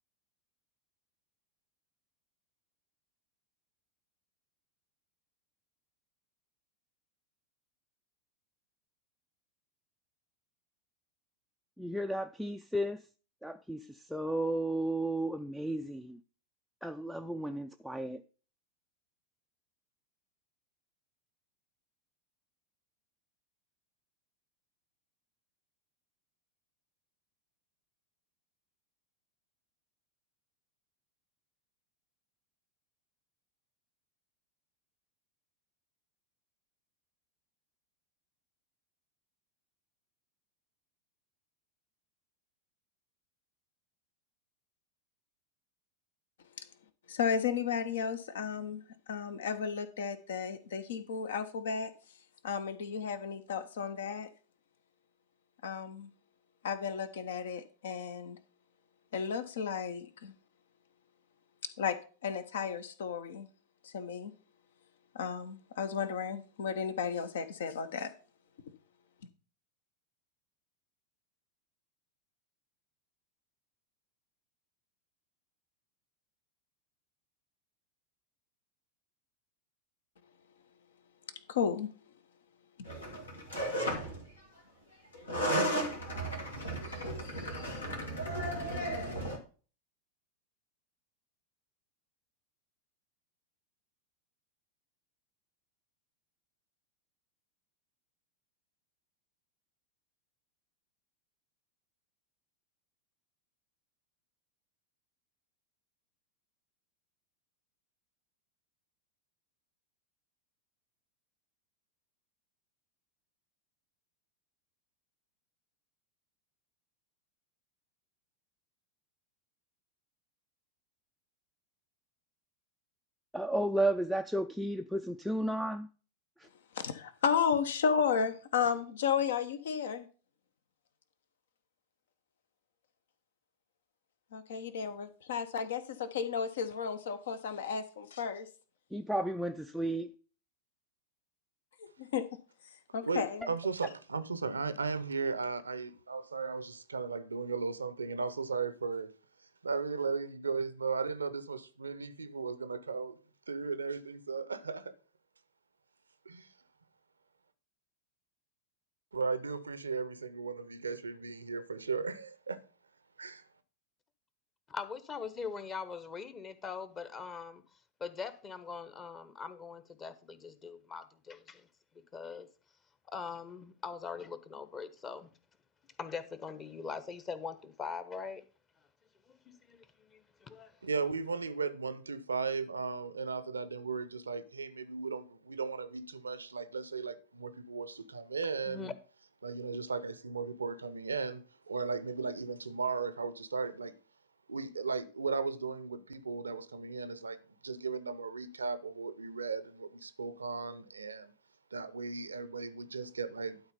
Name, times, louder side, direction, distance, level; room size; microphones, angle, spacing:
voice 1, 11.8-13.0 13.4-16.2 16.8-18.2 123.3-125.9 126.4-126.5 138.9-140.1, right 1 dB, ahead, 0.4 m, -33 dB
voice 2, 47.1-51.9 52.4-54.3 55.6-56.1 56.6-58.4 59.1-60.3 61.6-62.0 62.2-63.5 63.8-64.3 65.1-68.1 81.5-81.9 82.8-82.9 126.7-130.1 134.3-138.5 142.0-142.3 142.9-143.4, left 7 dB, 60° left, 0.9 m, -33 dB
sound 1, 82.8-84.2 85.1-89.4, right 1 dB, 80° left, 2.1 m, -34 dB
voice 3, 143.0-149.2 149.6-153.2 153.5-154.9 156.3-156.5 159.1-162.6 163.2-163.5 180.8-188.9 189.4-193.9 194.5-201.3 201.7-203.6, right 4 dB, 75° right, 0.7 m, -36 dB
voice 4, 164.7-167.6 168.0-171.7 172.1-172.5 173.1-175.3 176.0-178.4 179.3-180.8 188.6-188.9, left 5 dB, 25° left, 1.0 m, -42 dB
11.5 x 4.3 x 5.4 m
figure-of-eight pair, 90°, 0 cm